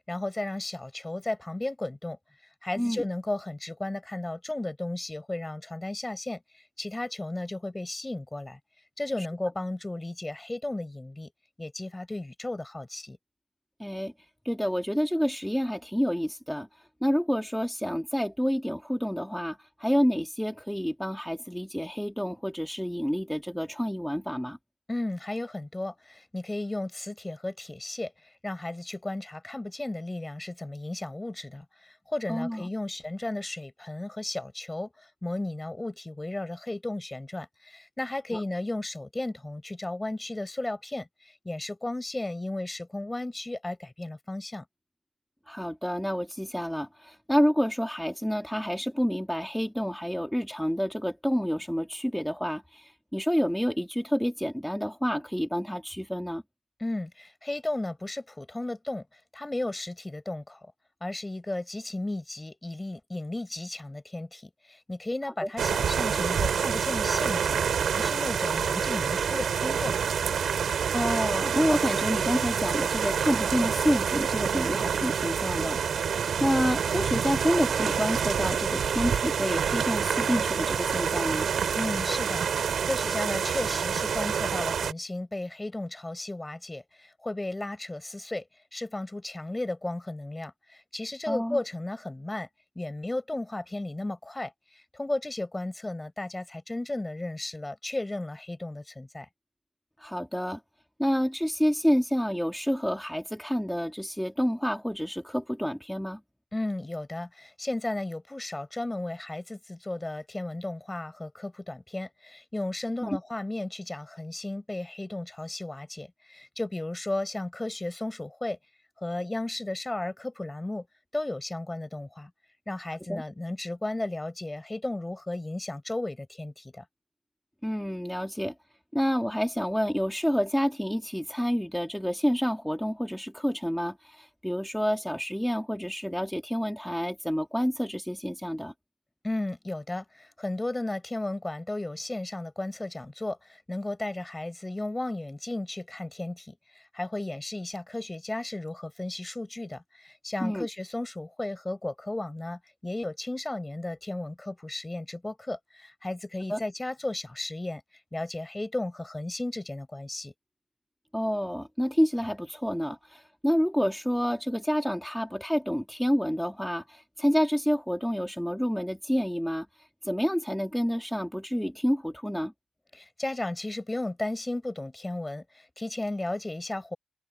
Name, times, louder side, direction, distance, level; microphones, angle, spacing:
voice 1, 0.1-2.2 2.6-8.6 9.0-11.3 11.6-13.2 24.9-28.1 28.4-44.6 56.8-59.1 59.3-60.7 61.0-67.6 67.9-70.0 81.8-88.4 88.7-92.5 92.8-99.3 106.5-118.6 119.0-120.9 121.1-122.3 122.7-126.9 139.2-157.8 158.1-160.3 172.9-177.0, left 2 dB, 25° left, 5.3 m, -34 dB
voice 2, 13.8-14.1 14.4-24.6 32.3-32.7 38.3-38.4 45.5-56.4 65.4-65.5 70.9-81.5 91.3-91.6 100.0-100.6 101.0-106.2 113.0-113.2 123.1-123.2 127.6-128.5 128.9-138.7 150.4-150.7 156.5-156.6 161.1-172.5, equal, 5° left, 2.6 m, -28 dB
sound 1, 65.6-84.9, right 7 dB, 90° right, 4.4 m, -27 dB
cardioid pair, 40°, 0 cm